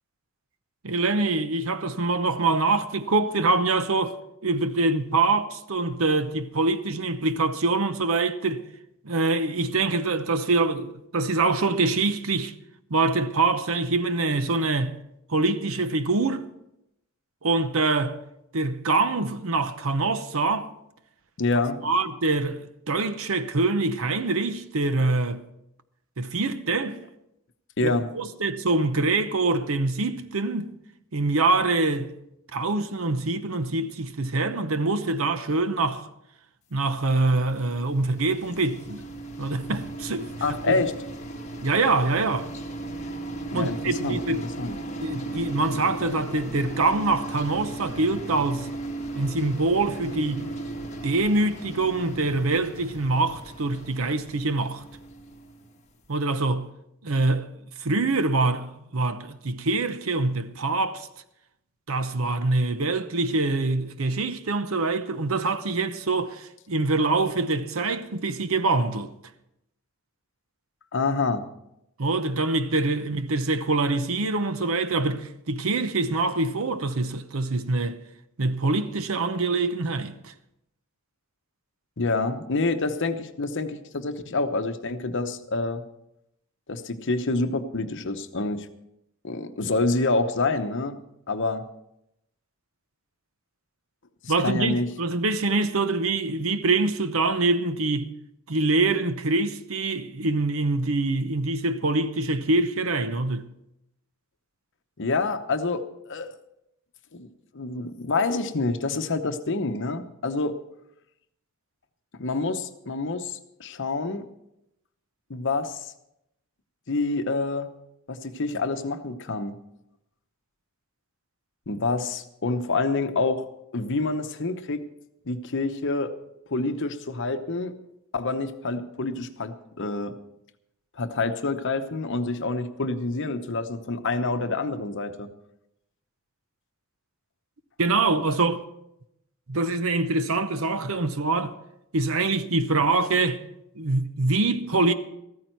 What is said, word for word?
Eleni, ich habe das mal noch mal nachgeguckt. Wir haben ja so über den Papst und äh, die politischen Implikationen und so weiter. Äh, ich denke, da- dass wir, das ist auch schon geschichtlich, war der Papst eigentlich immer eine, so eine politische Figur. Und äh, der Gang nach Canossa, das Ja, war der deutsche König Heinrich, der, äh, der Vierte. Der ja, musste zum Gregor dem Siebten im Jahre tausendsiebenundsiebzig des Herrn und der musste da schön nach, nach äh, äh, um Vergebung bitten. ach echt? Ja, ja, ja, ja. Ja, Und die, interessant, die, interessant. die, man sagt ja, dass der, der Gang nach Canossa gilt als ein Symbol für die Demütigung der weltlichen Macht durch die geistliche Macht. Oder also äh, früher war, war die Kirche und der Papst, das war eine weltliche Geschichte und so weiter. Und das hat sich jetzt so im Verlaufe der Zeit ein bisschen gewandelt. Aha, Oder dann mit der, mit der Säkularisierung und so weiter. Aber die Kirche ist nach wie vor, das ist, das ist eine, eine politische Angelegenheit. ja, nee, das denke ich, das denke ich tatsächlich auch. Also ich denke, dass, äh, dass die Kirche super politisch ist. Und ich, soll sie ja auch sein, ne? Aber es Was kann ein ja bisschen, nicht. was ein bisschen ist, oder wie, wie bringst du dann eben die, die Lehren Christi in, in die, in diese politische Kirche rein, oder? Ja, also äh, weiß ich nicht. Das ist halt das Ding, ne? Also man muss, man muss schauen, was die, äh, was die Kirche alles machen kann. Was und vor allen Dingen auch, wie man es hinkriegt, die Kirche politisch zu halten, aber nicht pal- politisch pa- äh, Partei zu ergreifen und sich auch nicht politisieren zu lassen von einer oder der anderen Seite. Genau, also das ist eine interessante Sache und zwar ist eigentlich die Frage, wie politisch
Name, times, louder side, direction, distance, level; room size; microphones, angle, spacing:
voice 1, 0.8-4.2 4.4-8.6 9.0-12.5 12.9-15.0 15.3-16.5 17.4-18.2 18.5-20.7 21.8-25.4 26.2-27.0 27.8-30.8 31.1-32.1 32.5-36.1 36.7-39.0 39.4-40.3 40.7-40.8 41.5-42.5 43.5-44.4 45.0-48.7 49.2-50.5 51.0-54.8 56.1-56.7 57.0-57.5 57.8-61.1 61.9-69.1 72.0-78.0 78.4-80.3 94.3-98.1 98.5-103.5 137.8-138.6 139.5-141.5 141.9-143.4 143.8-144.9, right 3 dB, 65° right, 0.8 m, -24 dB
voice 2, 21.4-21.8 27.8-28.1 40.4-40.9 43.5-44.8 70.9-71.5 82.0-85.8 86.7-88.7 89.2-91.0 91.3-91.7 94.2-94.9 105.0-106.3 107.1-107.3 107.5-110.6 112.2-114.3 115.3-115.9 116.9-117.7 118.1-119.5 121.7-123.5 123.7-124.8 125.2-126.1 126.5-127.7 128.1-130.2 131.0-135.3, left 3 dB, 60° left, 0.9 m, -27 dB
sound 1, 36.9-56.0, right 2 dB, 35° left, 1.5 m, -37 dB
14.5 x 13.5 x 4.5 m
head